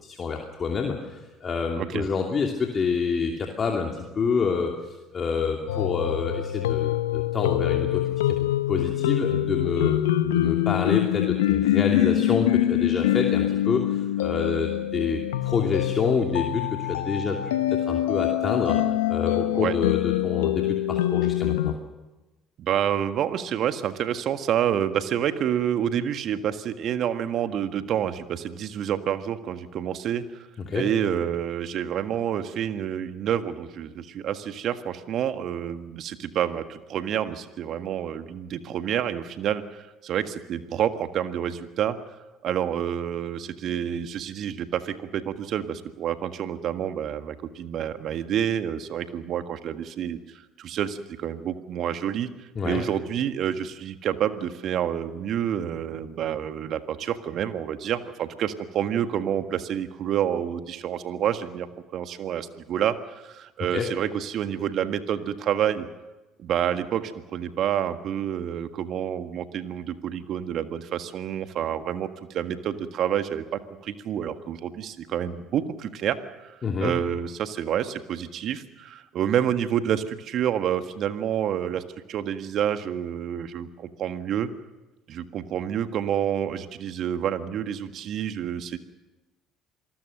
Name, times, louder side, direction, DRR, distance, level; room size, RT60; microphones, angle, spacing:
voice 1, 0.0-10.0 10.2-21.7 30.7-30.8 52.6-52.8 63.7-63.9 76.6-76.9, left 5 dB, 40° left, 1 dB, 2.8 m, -28 dB
sound 1, 5.7-21.7, left 13 dB, 80° left, 1.0 m, -25 dB
voice 2, 22.6-30.5 30.7-42.0 42.4-65.9 66.4-73.4 73.8-81.8 82.1-84.5 85.1-88.8, right 9 dB, 55° right, 9 dB, 1.6 m, -28 dB
26.5 x 20.0 x 6.7 m, 1.1 s
hypercardioid pair, 60°, 0 cm